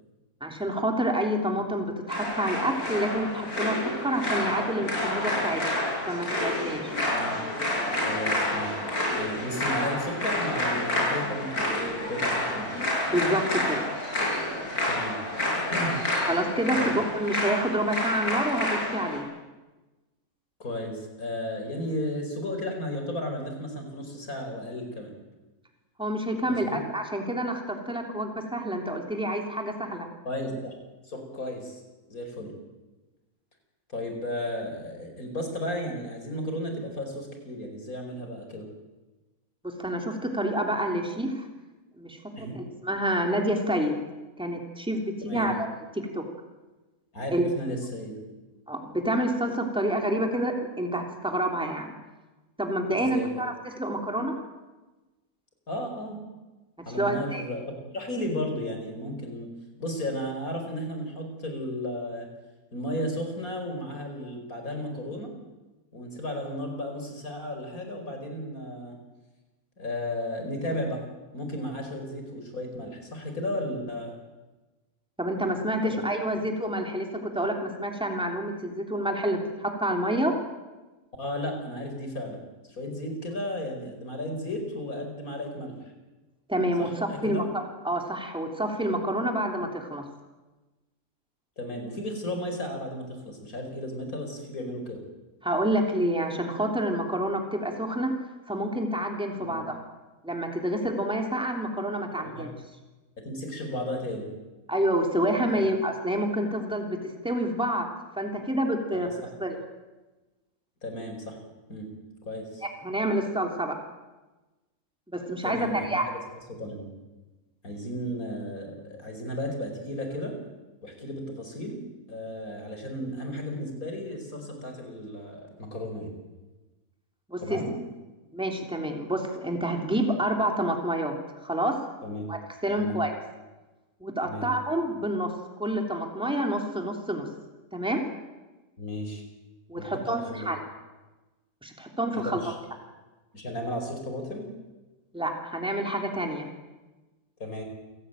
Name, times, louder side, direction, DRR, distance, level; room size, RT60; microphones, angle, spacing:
voice 1, 0.4-5.6 6.1-7.0 13.1-13.9 16.3-19.2 26.0-30.1 39.6-41.5 42.0-44.0 44.4-46.2 47.3-47.4 48.7-52.0 52.6-54.4 57.0-57.4 75.2-80.4 86.5-90.0 95.4-98.2 98.5-99.8 100.2-102.5 104.7-107.9 108.2-109.1 109.4-109.6 112.6-113.8 115.1-116.0 127.3-127.6 128.3-131.8 132.3-133.1 134.0-135.3 135.6-137.3 137.7-138.0 139.7-140.6 141.6-142.5 145.1-146.5, right 1 dB, 5° right, 3 dB, 3.1 m, -28 dB
sound 1, 2.1-19.2, left 1 dB, 90° left, 8.0 m, -29 dB
voice 2, 8.0-8.7 9.2-12.7 14.9-15.2 15.5-16.0 16.8-16.9 20.6-25.1 26.5-26.8 30.3-30.8 31.0-31.8 32.1-32.5 33.9-38.7 42.4-42.6 45.2-45.5 47.1-48.2 52.9-53.4 55.7-56.2 56.9-57.6 57.9-59.5 59.8-62.3 62.7-65.3 65.9-69.0 69.8-71.0 71.3-74.1 75.8-76.0 81.2-82.4 82.8-85.9 86.8-87.4 91.6-95.0 99.4-99.6 102.2-102.5 103.2-104.3 105.5-105.6 108.9-109.1 110.8-111.4 111.7-111.9 112.2-112.6 115.4-116.2 116.5-116.9 117.6-120.3 120.8-121.8 122.1-126.1 127.4-127.7 132.0-132.3 132.8-133.0 134.2-134.5 138.8-139.2 139.7-140.5 142.1-142.6 143.3-144.5 147.4-147.6, left 1 dB, 70° left, 4 dB, 5.5 m, -34 dB
28.0 x 16.5 x 9.2 m, 1.1 s
omnidirectional pair, 1.5 m